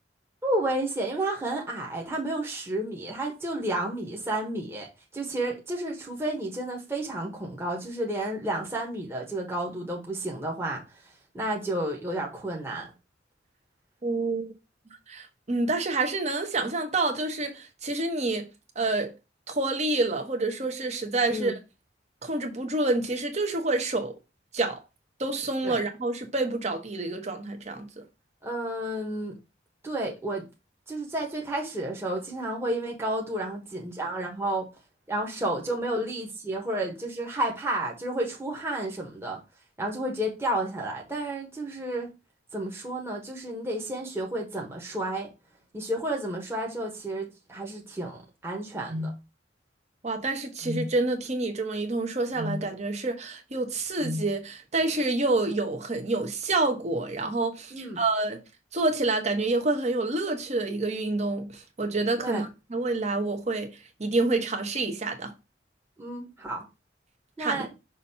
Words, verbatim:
不危险，因为它很矮，它没有十米，它就两米、三米，就其实就是，除非你真的非常恐高，就是连两三米的这个高度都不行的话，那就有点儿困难。嗯嗯，但是还是能想象到，就是其实你呃脱力了，或者说是实在嗯，是控制不住了，你其实就是会手脚都松了，对。然后是背部着地的一个状态，这样子。嗯，对，我就是在最开始的时候，经常会因为高度然后紧张，然后然后手就没有力气，或者就是害怕，就是会出汗什么的，然后就会直接掉下来。但是就是怎么说呢，就是你得先学会怎么摔，你学会了怎么摔之后，其实还是挺安全的。哇，但是其实真的听你这么一通说下来，感觉是又刺激，但是又有很有效果，然后嗯，呃做起来感觉也会很有乐趣的一个运动。我觉得可能对，在未来我会一定会尝试一下的。嗯，好，好的。那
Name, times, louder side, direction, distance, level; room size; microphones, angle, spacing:
voice 1, 0.4-4.9 5.1-10.8 11.3-12.9 21.3-21.6 25.6-25.8 28.4-29.3 29.8-30.4 30.9-34.6 35.1-39.4 39.8-42.1 42.5-45.3 45.7-49.1 57.7-58.0 62.2-62.5 66.0-66.7 67.4-67.7, right 1 dB, 15° right, 1.2 m, -31 dB
voice 2, 14.0-14.5 15.1-18.5 18.8-19.1 19.5-21.5 22.2-24.1 24.5-24.8 25.2-27.8 50.0-58.4 58.7-63.7 64.0-65.3 67.4-67.7, right 2 dB, 40° right, 1.1 m, -28 dB
sound 1, 48.9-49.2 50.6-50.9 52.4-52.7 54.0-54.3, left 2 dB, 80° right, 0.8 m, -32 dB
6.2 x 2.7 x 5.6 m
head